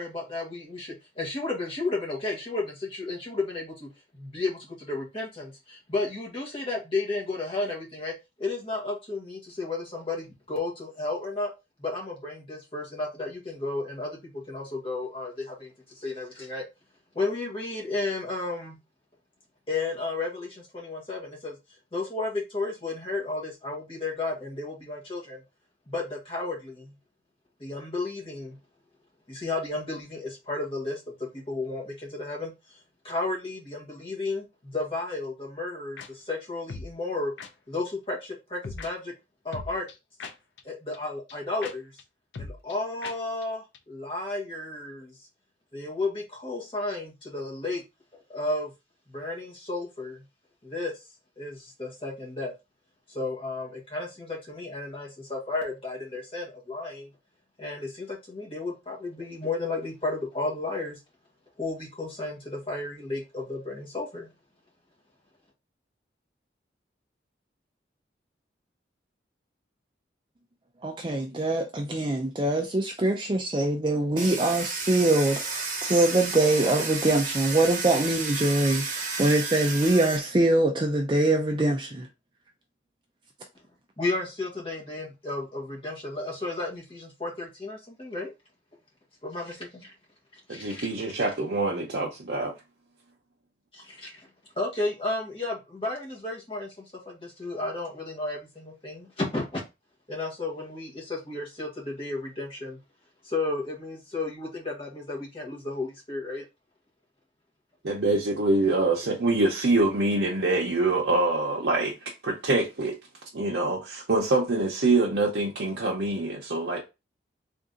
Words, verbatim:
about that. We we should, and she would have been she would have been okay. She would have been sick, and she would have been able to be able to go to their repentance. But you do say that they didn't go to hell and everything, right? It is not up to me to say whether somebody go to hell or not. But I'm gonna bring this first, and after that you can go, and other people can also go. Uh, if they have anything to say and everything, right? When we read in um in uh, Revelations twenty-one seven, it says, "Those who are victorious will inherit all this. I will be their God, and they will be my children. But the cowardly, the unbelieving." You see how the unbelieving is part of the list of the people who won't make it to the heaven? Cowardly, the unbelieving, the vile, the murderers, the sexually immoral, those who practice, practice magic uh, arts, the uh, idolaters, and all liars, they will be co-signed to the lake of burning sulfur. This is the second death. So um, it kind of seems like to me Ananias and Sapphira died in their sin of lying. And it seems like to me they would probably be more than likely part of the, all the liars who will be co-signed to the fiery lake of the burning sulfur. Okay, that again, does the scripture say that we are sealed till the day of redemption? What does that mean, Joey, when it says we are sealed to the day of redemption? We are sealed to the day of, of redemption. So is that in Ephesians four thirteen or something, right? If I'm not mistaken. In Ephesians chapter one, it talks about. Okay. Um. Yeah. Byron is very smart in some stuff like this too. I don't really know every single thing. And also, when we it says we are sealed to the day of redemption, so it means so you would think that that means that we can't lose the Holy Spirit, right? That basically, uh, when you're sealed, meaning that you're uh like protected. You know, when something is sealed, nothing can come in. So, like,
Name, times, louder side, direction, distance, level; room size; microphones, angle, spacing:
voice 1, 0.0-11.5 11.8-16.6 17.1-18.8 19.7-21.6 21.9-25.4 25.9-26.9 27.6-28.6 29.3-32.8 33.0-37.3 37.7-39.1 39.4-39.9 40.6-41.9 42.4-45.2 45.7-47.8 48.3-48.7 49.1-50.2 50.6-51.0 51.4-52.5 53.1-57.1 57.6-61.0 61.6-64.3 84.0-88.3 89.2-89.9 90.5-90.9 93.7-94.3 94.5-99.6 100.1-102.8 103.2-106.5, left 2 dB, 30° left, 1.4 m, -33 dB
sound 1, 36.0-36.1 36.7-36.9 37.4-37.5 38.6-38.9 39.5-40.6 40.9-41.0 41.3-41.4 41.6-41.7 42.0-42.1 42.3-42.8 43.0-43.2 43.4-43.5 43.7-43.8, left 4 dB, 85° left, 0.6 m, -38 dB
voice 2, 70.8-82.1, right 2 dB, 25° right, 0.5 m, -24 dB
Domestic sounds home sounds, 74.2-80.2, right 4 dB, 45° right, 1.0 m, -32 dB
voice 3, 90.5-92.5 107.8-113.0 113.3-116.8, right 2 dB, 75° right, 0.7 m, -25 dB
3.7 x 2.6 x 3.7 m
head